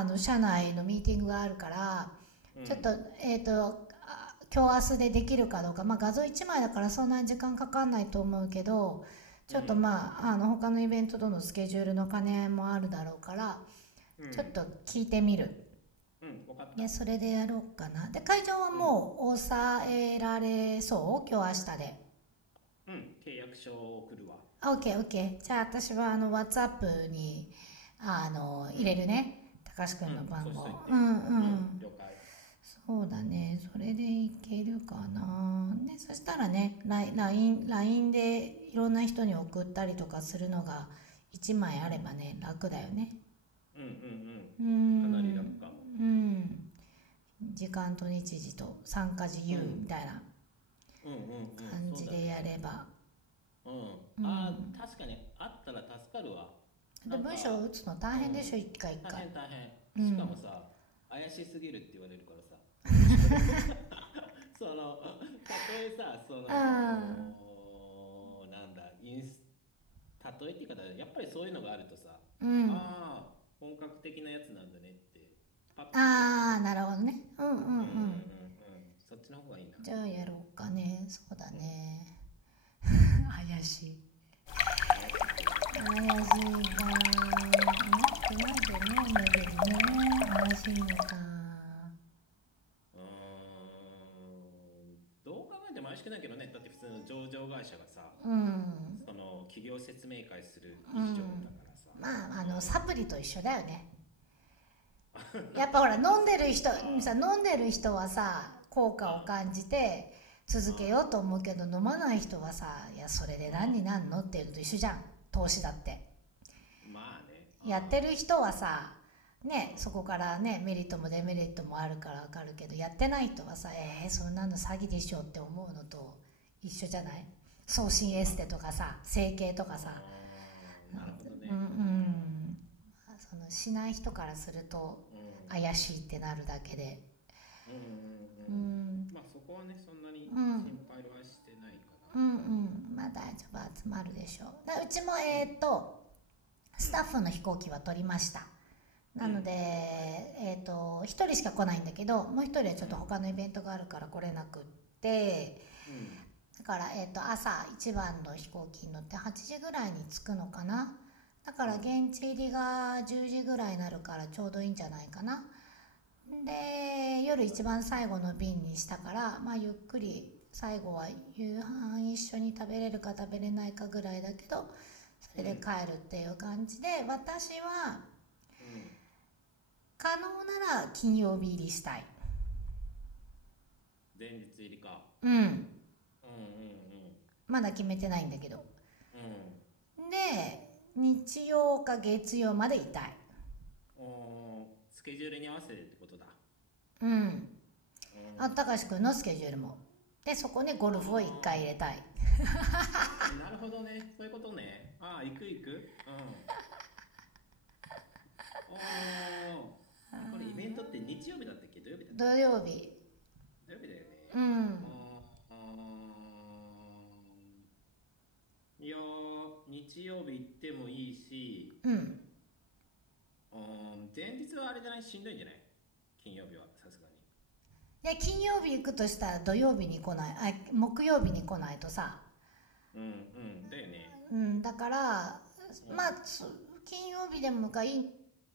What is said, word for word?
あの社内のミーティングがあるから、うん、ちょっとえっと今日明日でできるかどうか、まあ、画像いちまいだからそんなに時間かかんないと思うけど、ちょっとまあ、あの他のイベントとのスケジュールの兼ね合いもあるだろうから、うん、ちょっと聞いてみる。うん、分かった。いや、それでやろうかな。で、会場はもう抑えられそう？今日明日で。うん、契約書を送るわ。あ、オッケーオッケー。じゃあ私はあの WhatsApp にあの入れるね。高橋くんの番号。うん、うん、うん。了解。そうだね。それでいけるかな。ね、そしたらね、ライン、ライン でいろんな人に送ったりとかするのがいちまいあればね、楽だよね。うんうんうん。うん。かなり楽かも。うん。時間と日時と参加自由みたいな感じでやれば。うん。ああ、確かにあったら助かるわ。で、文章を打つの大変でしょ、一回一回。大変大変。しかもさ、怪しすぎるって言われるからさ。そのたとえさ、そのなんだインスたとえって言い方でやっぱりそういうのがあるとさ、うん、ああ本格的なやつなんだねってパッと。ああ、なるほどね。うんうんうん。うんうんうん、そっちの方がいいな。じゃあやろうかね。そうだね。怪しい。怪しいがなくなってないんだけどね。怪しいのか。怪しくないけどね。だって普通の上場会社がさ、うん、その企業説明会する以上だからさ、うん、まああのサプリと一緒だよね。やっぱほら飲んでる人さ、飲んでる人はさ効果を感じて続けようと思うけど、飲まない人はさ、いやそれで何になんのっていうのと一緒じゃん。投資だって。まあね。やってる人はさ。ね、そこからねメリットもデメリットもあるから分かるけど、やってない人はさ、えー、そんなの詐欺でしょって思うのと一緒じゃない？送信エステとかさ、整形とかさ、なるほどね。うんうん、そのしない人からすると怪しいってなるだけで、うんうんうん、まあそこはねそんなに心配はしてないから、うんうんうん、まあ大丈夫、集まるでしょう。だうちもえー、っとスタッフの飛行機は取りました。なので、えーと、ひとりしか来ないんだけど、もうひとりはちょっと他のイベントがあるから来れなくって、うん、だから、えーと、朝一番の飛行機に乗ってはちじぐらいに着くのかな。だから現地入りがじゅうじぐらいになるからちょうどいいんじゃないかな。で、夜一番最後の便にしたから、まあゆっくり最後は夕飯一緒に食べれるか食べれないかぐらいだけど、それで帰るっていう感じで、私は、可能なら金曜日入りしたい。前日入りか。うん。うんうんうん。まだ決めてないんだけど。うん。で、日曜か月曜までいたい。おー、スケジュールに合わせてってことだ。うん。うん、あ、高橋くんのスケジュールも。で、そこにゴルフをいっかい入れたい。なるほどね。そういうことね。ああ、行く行く。うん。おー。これイベントって日曜日だったっけ？土曜日だったっけ？土曜日。土曜日だよね。うん。いや日曜日行ってもいいし、うん。前日はあれじゃない、しんどいんじゃない？金曜日はさすがに。いや金曜日行くとしたら土曜日に来ない、あ木曜日に来ないとさ。うんうんだよね。うんだから、うん、まあ金曜日でもがいい。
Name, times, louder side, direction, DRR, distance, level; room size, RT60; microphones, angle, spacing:
voice 1, 0.0-2.1 2.7-13.8 14.5-15.5 16.8-22.0 24.6-29.2 29.8-31.7 32.6-41.1 41.4-43.1 44.6-46.6 47.4-50.2 51.7-52.8 54.2-54.6 57.0-59.2 60.0-60.3 62.8-63.6 65.5-65.8 66.5-67.4 68.2-68.3 72.4-72.8 75.9-78.2 79.8-82.0 82.8-84.0 84.5-85.2 85.7-91.9 98.2-99.0 100.9-101.5 101.9-103.8 105.5-115.0 115.3-116.0 117.6-118.9 119.4-126.2 126.6-127.3 127.7-130.0 130.4-132.6 133.1-135.0 135.5-137.0 137.3-137.7 138.5-139.1 140.3-140.9 142.1-145.8 146.7-148.5 149.1-154.6 155.0-155.9 156.6-160.9 161.4-165.9 166.3-170.3 170.6-175.1 175.4-178.0 178.6-178.8 180.0-182.3 185.2-185.7 187.5-188.6 190.0-193.2 197.0-197.5 198.4-199.8 200.3-203.3 206.5-206.9 207.8-208.0 208.4-209.5 210.1-210.6 212.1-213.0 214.3-215.1 221.8-222.2 228.0-232.2 234.1-238.0, right 4 dB, 85° right, 10 dB, 1.2 m, -33 dB
voice 2, 2.5-2.9 9.5-9.9 14.2-14.5 16.2-17.0 18.7-19.0 22.9-24.5 24.7-25.0 28.7-29.0 30.0-31.0 31.4-32.3 41.8-42.2 43.7-44.6 45.0-45.9 49.5-49.9 51.0-52.5 53.6-56.5 57.0-57.7 58.1-58.6 59.0-60.7 61.1-69.4 70.2-72.2 72.7-75.3 75.8-76.6 77.8-80.4 81.5-81.8 84.9-86.3 92.9-98.2 99.1-102.1 102.4-102.9 105.1-105.8 106.1-107.1 109.0-109.3 110.7-111.0 113.4-113.9 116.8-118.1 119.5-119.9 128.1-128.7 129.7-132.4 134.6-134.7 135.1-135.6 137.7-138.8 139.1-140.3 140.7-142.6 145.3-145.5 146.8-147.1 149.2-150.1 152.8-153.1 155.9-156.2 161.6-161.9 167.5-168.1 170.0-170.3 175.3-175.7 178.6-178.9 184.1-185.1 186.2-187.2 189.1-189.6 194.0-196.4 198.1-198.9 200.9-201.7 202.9-206.5 208.7-209.8 210.2-212.2 213.7-214.4 214.8-217.7 218.8-221.8 223.5-225.6 226.2-227.2 232.9-234.2 235.8-236.1, left 1 dB, 30° left, 5 dB, 2.0 m, -47 dB
sound 1, 84.5-91.1, left 8 dB, 75° left, 0.7 m, -31 dB
11.5 x 10.0 x 8.2 m, 0.68 s
wide cardioid pair, 40°, 44 cm